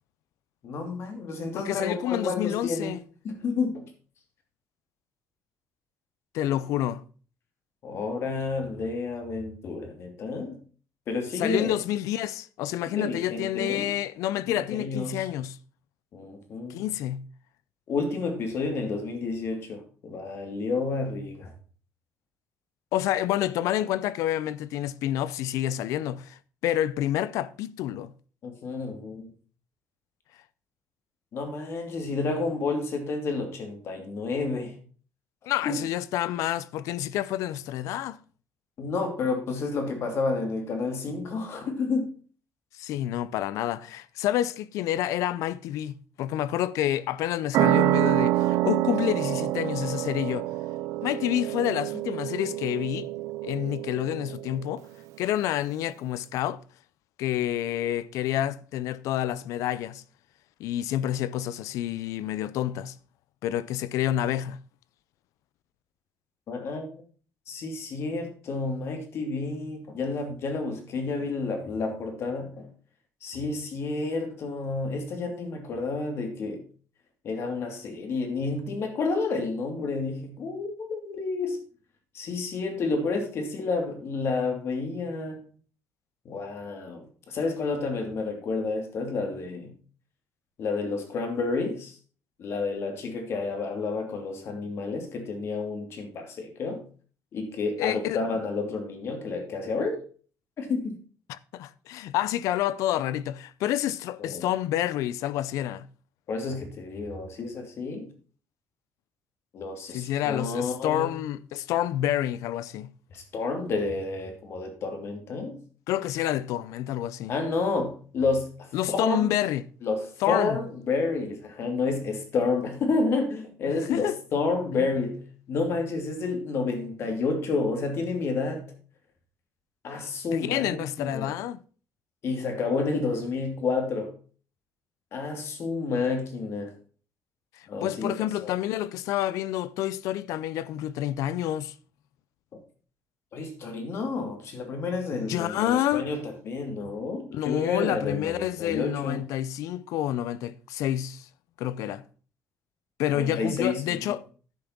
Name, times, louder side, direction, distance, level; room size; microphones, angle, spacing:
voice 1, 0.6-3.0 3.2-3.9 7.8-10.6 11.1-11.8 12.9-13.9 14.5-15.3 16.1-16.8 17.9-21.5 28.4-29.3 31.3-34.8 35.6-35.7 38.8-42.1 66.5-66.9 67.5-72.7 73.2-76.6 77.2-81.6 82.1-85.4 86.2-89.7 90.6-92.0 92.4-96.8 97.3-100.0 100.6-101.0 104.2-104.5 106.3-108.1 109.5-111.2 113.1-115.6 117.3-119.3 119.8-128.7 129.8-131.3 132.2-134.1 135.1-136.7 137.7-138.5 143.3-149.2 153.2-154.1, left 3 dB, 55° left, 2.7 m, -30 dB
voice 2, 1.5-3.0 6.3-7.0 11.4-15.6 16.7-17.3 22.9-28.1 35.5-38.2 42.7-50.5 51.0-53.1 53.4-54.8 55.2-56.6 57.2-60.0 60.6-62.9 63.4-64.6 97.8-98.2 101.3-105.9 109.9-112.9 115.9-117.3 118.7-119.6 120.2-120.6 123.7-124.2 130.3-131.6 137.6-141.7 145.3-146.1 147.3-151.3 151.6-152.0 153.0-154.2, left 12 dB, 85° left, 0.5 m, -28 dB
sound 1, 47.5-54.7, right 15 dB, 80° right, 0.5 m, -27 dB
10.5 x 5.9 x 5.3 m
cardioid pair, 135°, 5 cm